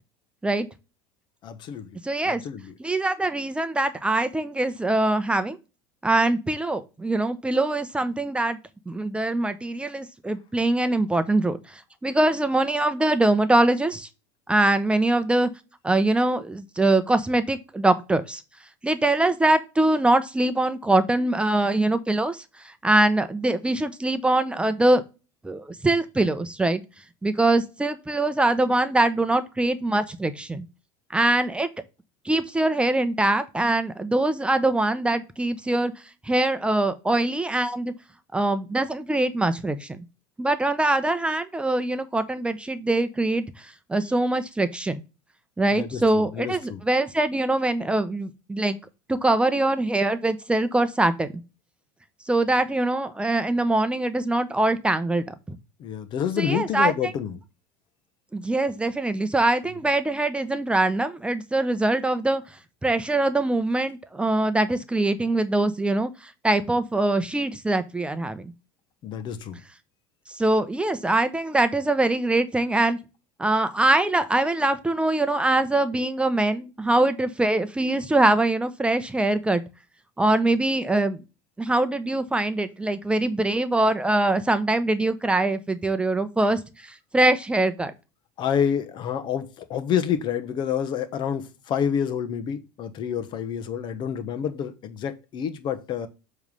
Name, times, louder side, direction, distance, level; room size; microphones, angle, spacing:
voice 1, 1.4-2.0 2.2-2.7 45.7-46.8 55.8-57.4 69.0-69.6 88.4-96.1, left 8 dB, 50° left, 1.1 m, -28 dB
voice 2, 2.0-2.4 2.8-5.6 6.0-8.6 8.9-14.1 14.5-15.5 15.8-18.4 18.8-25.0 25.4-26.8 27.2-30.6 31.1-31.7 32.2-35.9 36.2-37.9 38.3-40.0 40.4-45.0 45.6-48.8 49.1-51.3 52.3-55.6 56.4-56.9 58.3-62.4 62.8-68.5 70.3-73.0 73.4-79.6 80.2-81.2 81.6-87.9, right 2 dB, 10° right, 0.8 m, -23 dB
7.2 x 3.3 x 5.3 m
hypercardioid pair, 90°, 10 cm